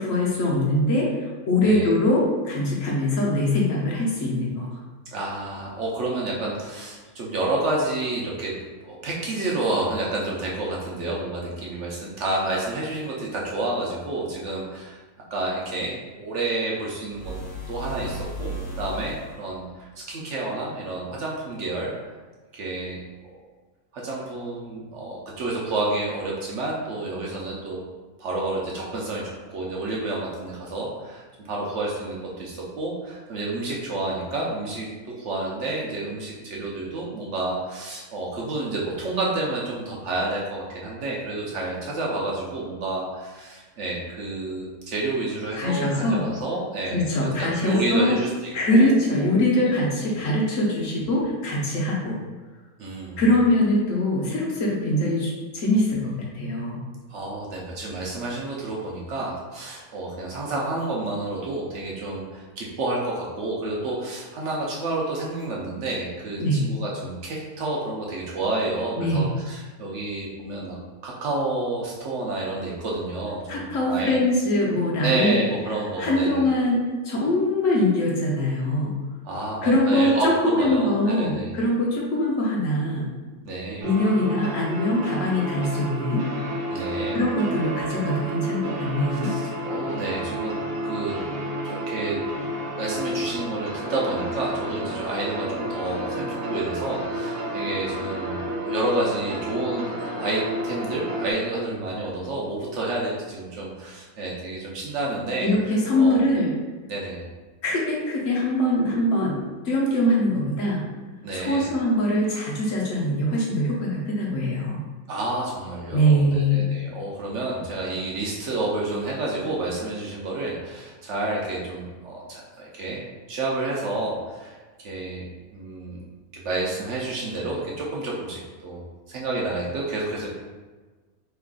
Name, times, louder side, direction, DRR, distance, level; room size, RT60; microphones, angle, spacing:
voice 1, 0.0-4.7 45.5-46.2 46.9-48.1 48.5-52.2 53.2-56.8 66.4-66.6 69.0-69.3 73.5-75.4 76.0-78.9 79.6-83.0 83.8-86.3 87.1-89.3 105.4-106.5 107.6-110.8 111.3-114.8 115.9-116.6, left 1 dB, 65° left, -4 dB, 1.1 m, -23 dB
voice 2, 1.6-1.9 5.1-8.5 8.8-15.0 15.3-17.3 17.7-21.9 22.5-23.0 23.9-27.8 28.2-48.9 49.2-49.4 49.7-49.8 52.8-53.2 57.1-70.8 71.0-74.2 75.0-76.5 79.2-81.6 83.4-83.9 86.7-87.2 89.1-91.2 91.6-92.2 92.8-105.5 106.0-106.3 106.9-107.2 111.2-111.7 115.1-123.0 123.3-124.6 124.8-126.1 126.3-130.3, right 2 dB, 65° right, -3 dB, 0.8 m, -29 dB
sound 1, 17.1-19.5, equal, 50° left, 0.7 m, -34 dB
sound 2, 83.8-101.3, right 1 dB, 85° right, 1.1 m, -31 dB
3.1 x 2.4 x 3.6 m, 1.3 s
omnidirectional pair, 1.5 m